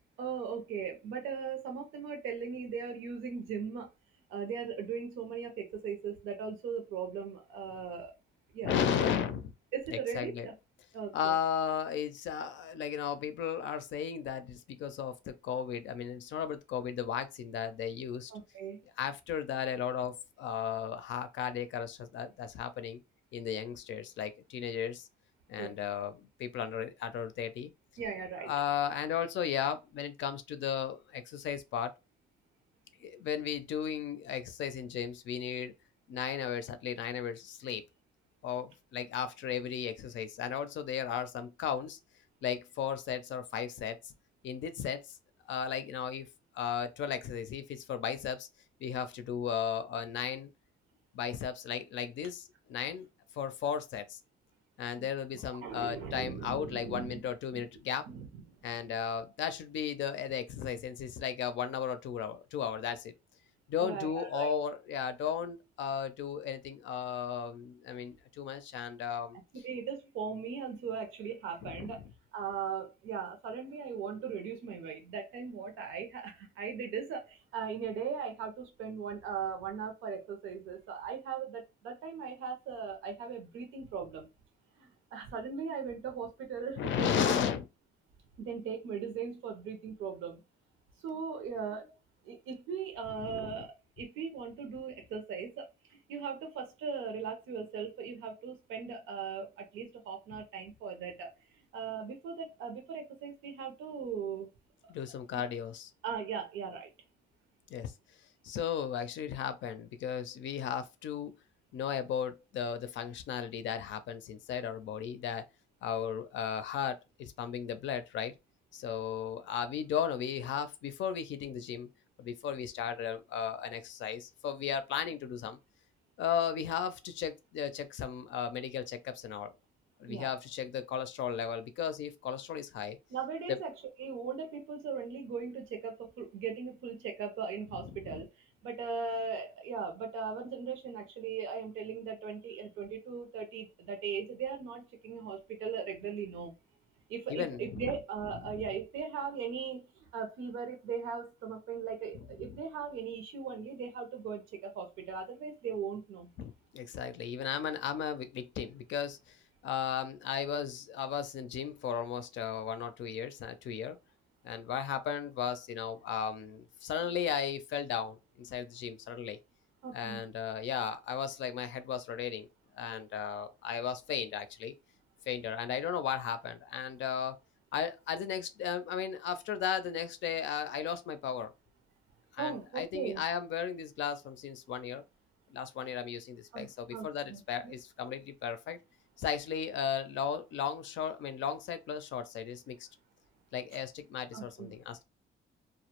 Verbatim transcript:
Oh, okay. But uh, some of them are telling me they are using gym. Uh, they are doing so many of exercises. That also the problem. Uh, yeah. Is it really? Exactly. Yeah. Okay. Uh it's uh, like, you know, people are saying that it's because of the COVID. I mean, it's not about COVID, the vaccine that they used. Okay. After that, a lot of uh ha- cardiac arrest that, that's happening in the youngsters, like teenagers and Okay. uh, people under under thirty. Yeah. Yeah. Right. Uh and also, yeah, when it comes to the exercise part, when we doing exercise in gyms, we need nine hours, at least nine hours sleep, or like after every exercise. And also there are some counts, like four sets or five sets. In these sets, uh, like, you know, if uh twelve exercise, if it's for biceps, we have to do uh, uh nine biceps, like like this, nine for four sets. And there will be some uh time out, like one minute or two minute gap. And uh, that should be the the exercise, since it's like a one hour or two hour, two hour, that's it. Don't Yeah. do Yeah. Right. or yeah, don't uh do anything, um I mean, too much. And um Actually, it is for me also actually happened. Uh, yeah, suddenly I want to reduce my weight. That time, what I ha- I did is uh, uh, in a day I have to spend one uh, one hour for exercises. So I have that that time I have a, I have a breathing problem. Uh, suddenly I went to hospital, then take medicines for breathing problem. So uh, i- if we uh, if we want to do exercise, you have to first uh, relax yourself. You have to spend uh, at least half an hour time for that. Uh, before that, uh, before exercise, we have to. do some cardios. Uh, yeah, yeah, right. Yes. So actually it happened because we have to know about the the functionality that happens inside our body, that our uh, heart is pumping the blood, right? So uh, we don't know, we have, before we hitting the gym or before we start uh, uh, an exercise, for we are planning to do some, uh, we have to check uh, check some uh, medical checkups and all. We Yeah. have to check the cholesterol level, because if cholesterol is high, Nowadays, the actually, older people are only going to check up, a full, getting a full checkup uh, in hospital. But uh, yeah, but our generation actually, I am telling that twenty, uh, twenty to thirty, that age, they are not checking a hospital regularly. No, if if if they even uh, uh, yeah, if they have any uh, fever, if they have stomach pain, like uh, if they have any issue only, they have to go and check a hospital. Otherwise, they won't know. exactly, even i'm an I'm a vic- victim, because um i was i was in gym for almost uh, one or two years, uh, two year. And what happened was, you know, um suddenly I fell down inside the gym suddenly. Okay. And uh, yeah, I was like, my head was rotating. And uh, I was faint, actually, fainter, and I don't know what happened. And uh, I at the next um, I mean, after that, the next day, uh, I lost my power. And Oh, I think okay. I am wearing this glass from since one year. Last one year I'm using this spec. So before that, it's Okay. per- it's completely perfect. It's actually uh long, long short, I mean, long side plus short side is mixed, like astigmatis or Okay. something.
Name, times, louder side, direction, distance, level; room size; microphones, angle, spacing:
voice 1, 0.2-3.9 4.3-8.1 8.5-8.8 9.7-10.5 10.9-11.3 18.3-18.8 25.6-25.8 28.0-28.5 55.0-55.1 55.6-57.2 57.5-57.6 58.1-58.3 63.8-64.5 69.6-72.0 72.3-84.3 84.8-87.4 88.4-90.4 91.0-92.0 92.2-101.3 101.7-104.5 105.3-105.4 106.0-106.9 130.1-130.3 133.1-133.7 134.0-146.5 147.1-156.3 169.8-170.2 182.4-183.2 186.5-187.8 194.3-194.7, right 6 dB, 90° right, 0.6 m, -39 dB
voice 2, 8.6-9.4 9.9-10.5 11.1-18.3 19.0-23.0 23.3-25.1 25.5-27.7 28.4-31.9 33.0-35.7 36.1-37.8 38.4-42.0 42.4-44.1 44.4-45.2 45.5-46.3 46.5-48.5 48.8-50.5 51.1-53.1 53.3-54.2 54.8-58.1 58.6-63.1 63.7-69.4 71.6-72.0 86.8-87.6 93.2-93.6 104.9-105.9 107.7-107.9 108.4-111.4 111.7-115.4 115.8-118.4 118.7-121.9 122.2-125.6 126.2-129.5 130.0-133.0 133.5-133.6 137.8-138.3 147.3-147.9 152.4-152.6 156.4-159.4 159.6-164.0 164.4-169.4 169.9-172.5 172.7-174.7 175.3-177.4 177.7-181.5 182.3-185.0 185.5-188.8 189.2-192.9 193.5-195.0, left 8 dB, 70° left, 0.5 m, -35 dB
2.2 x 2.1 x 2.9 m
cardioid pair, 90°, 20 cm